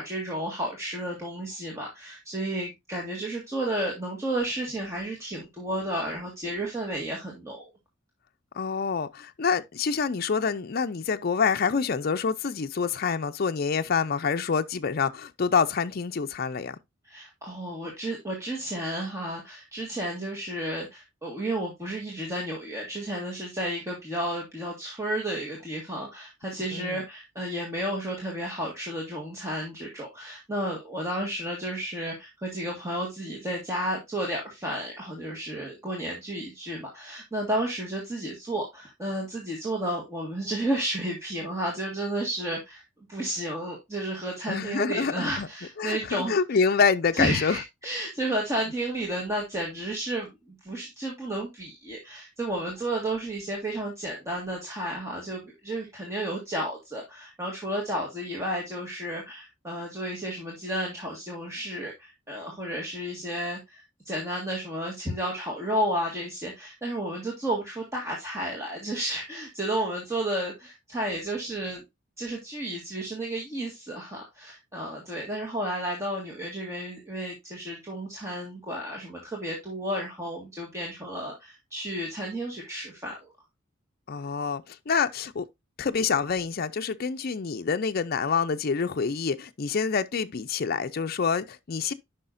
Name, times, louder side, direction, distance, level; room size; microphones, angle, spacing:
voice 1, 0.0-7.7 17.0-42.8 43.1-46.4 47.1-71.8 72.2-83.3, right 1 dB, 15° right, 1.7 m, -32 dB
voice 2, 8.5-16.8 26.7-27.0 44.5-45.5 45.8-47.6 84.1-85.4 85.8-91.9, left 5 dB, 50° left, 0.5 m, -27 dB
9.7 x 5.6 x 2.6 m
head